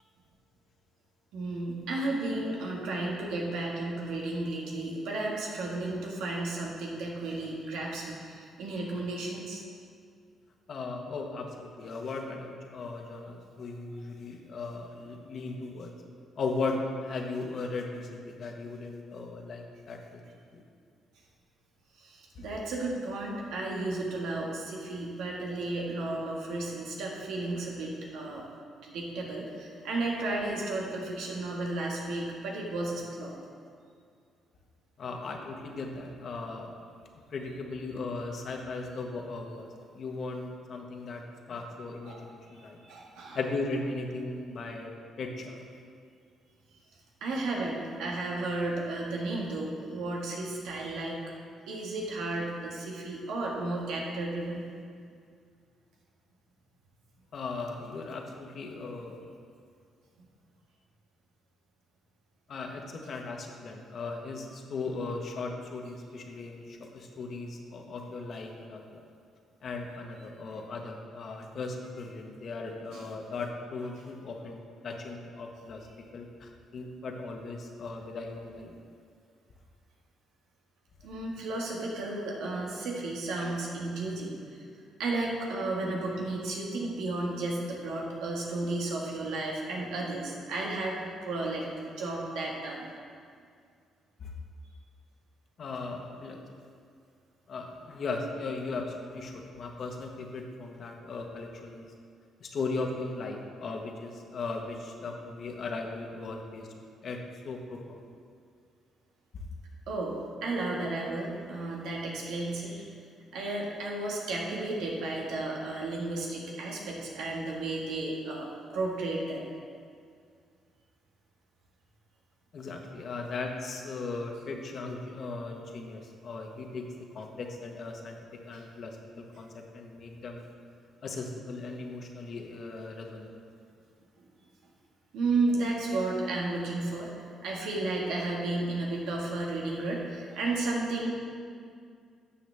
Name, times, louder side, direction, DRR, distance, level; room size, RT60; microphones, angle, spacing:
voice 1, 1.3-9.6 22.0-28.5 28.8-33.3 42.1-42.3 42.8-43.4 47.2-51.2 51.7-54.7 72.9-73.1 81.0-84.6 85.0-92.9 109.9-112.9 113.3-119.4 135.1-141.1, right 2 dB, 85° right, -2 dB, 1.8 m, -33 dB
voice 2, 10.7-15.9 16.4-20.2 20.5-20.6 22.4-22.5 35.0-36.7 37.3-39.7 39.9-41.2 41.5-42.8 43.3-45.6 57.3-59.2 62.5-69.0 69.6-75.9 76.1-78.8 94.2-94.3 95.6-96.4 97.5-101.8 102.4-106.7 107.0-107.2 107.4-108.0 122.5-126.8 127.1-128.2 128.4-130.4 131.0-133.3, left 3 dB, 55° left, 2 dB, 1.3 m, -37 dB
12.5 x 7.1 x 3.5 m, 2.2 s
cardioid pair, 90°, 0 cm